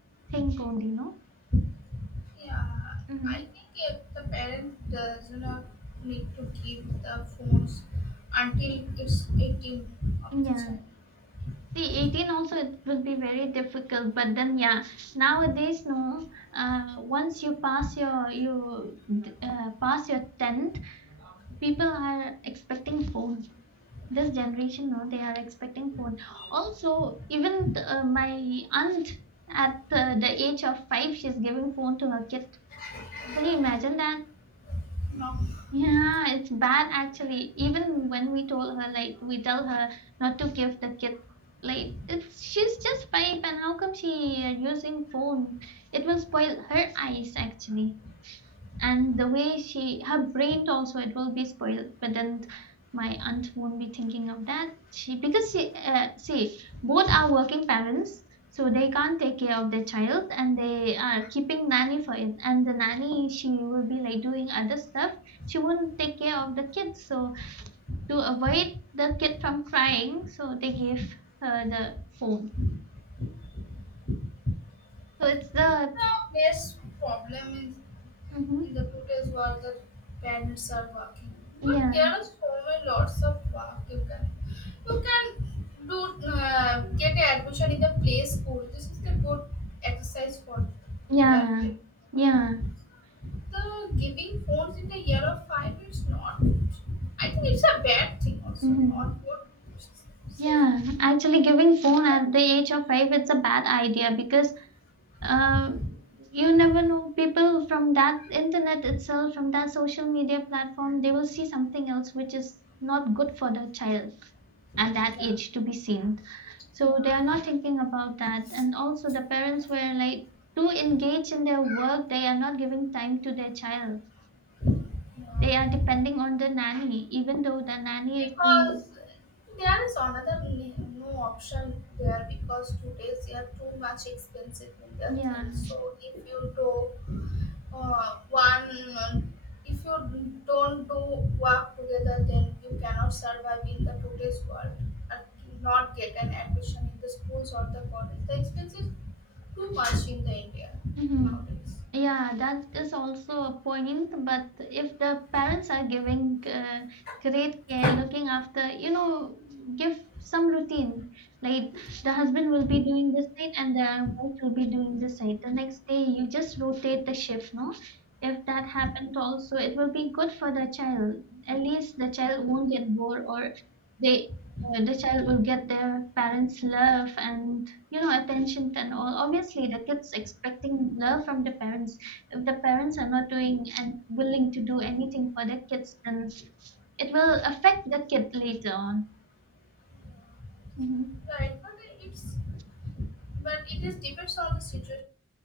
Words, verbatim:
think only, no? Yeah, I Mm-hmm. think if the parent does not need to give the phones until it's eighteen of the Yeah. child. See, eighteen also it will be very difficult, but then yeah, nowadays no. Uh, once you pass your you d- uh, pass your tenth, people are expecting phone. This generation, no, they are expecting phone. Also, even uh, my aunt at uh, the age of five, she's giving phone to her kid. Can you imagine that? No. Yeah, it's bad actually. Even when we told her, like, we tell her not to give the kid, like, it's she's just five, and how come she uh, using phone? It will spoil her eyes actually, and the way she, her brain also, it will be spoiled. But then my aunt won't be thinking of that. She because she uh, see both are working parents. So they can't take care of their child and they are keeping nanny for it. And the nanny, she will be like doing other stuff, she won't take care of the kids. So to avoid the kid from crying, so they gave her the phone. So it's the Nowadays, problem is in hmm the today's world that parents are working. But yeah. there are so many lots of work you can you can do uh, get an admission in the play school. This is the good exercise for their Yeah, brain. yeah. The giving phones in the year of five is not. I think it's a bad thing also, hmm not good. Say Yeah, actually, giving phone at the age of five, it's a bad idea because uh, you never know. People from that internet itself, from that social media platform, they will see something else which is not good for the child at that yeah, age to be seen. So they are not thinking about that. And also, the parents were like too engaged in their work, they are not giving time to their child. They are yeah. depending on the nanny, even though the nanny is doing. Because there is another ne- no option there because today's they are too much expensive in the Yeah, things. So if you do uh, one, uh, if you don't do work together, then you cannot survive in the today's world and not get an admission in the schools or the college. The expense is too much in the India hmm nowadays. yeah, that is also a point. But if the parents are giving uh, great care, looking after, you know, give some routine. Like the husband will be doing this side and the wife will be doing this side. The next day, you just rotate the shift, no? If that happened also, it will be good for the child. At least the child won't get bored, or they uh, the child will get their parents' love and you know attention and all. Obviously, the kids expecting love from the parents. If the parents are not doing and willing to do anything for the kids, then it will affect the kid later on. hmm Right, but it's but it is depends on the situation.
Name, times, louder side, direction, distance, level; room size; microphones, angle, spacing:
voice 1, 0.3-1.1 3.1-3.4 10.3-10.8 11.7-21.3 21.6-23.4 24.1-29.2 29.5-32.4 33.3-34.2 35.7-41.1 41.6-48.0 48.2-48.4 48.8-52.7 52.9-58.1 58.6-65.1 65.5-67.6 68.1-71.0 71.4-71.9 72.2-72.5 75.2-75.9 78.3-78.6 81.6-82.1 89.0-89.2 91.1-91.7 92.1-92.6 98.6-99.0 100.4-104.5 105.2-105.8 106.3-112.5 112.8-114.1 114.8-120.2 120.6-124.0 125.4-128.7 135.1-135.7 151.0-151.4 151.9-160.0 160.3-161.0 161.4-167.9 168.2-173.5 174.0-174.3 174.6-186.4 187.0-189.0 190.8-191.1, right 3 dB, 90° right, 0.9 m, -27 dB
voice 2, 2.4-2.9 3.2-3.4 3.7-3.9 4.3-5.6 6.0-9.8 10.6-10.7 11.9-12.1 26.3-26.5 27.6-27.7 32.7-33.6 34.7-34.8 35.1-35.6 37.6-37.7 57.1-57.2 72.5-72.7 73.2-73.3 75.6-75.7 76.0-76.7 77.0-77.7 78.6-79.7 80.2-85.5 85.8-89.4 89.8-90.6 91.2-91.4 93.5-96.5 97.2-98.5 98.8-99.4 100.4-100.6 108.8-108.9 115.2-115.3 116.8-117.1 121.6-121.9 124.6-124.8 125.2-125.8 128.4-128.7 129.6-132.2 132.5-133.9 135.0-135.4 135.7-139.2 139.7-144.9 145.6-147.7 147.9-148.9 149.6-150.7 151.2-151.4 157.1-157.2 157.8-158.0 162.6-162.8 175.2-175.3 191.3-191.9 193.3-195.0, left 1 dB, 40° left, 2.9 m, -29 dB
8.1 x 5.3 x 2.4 m
head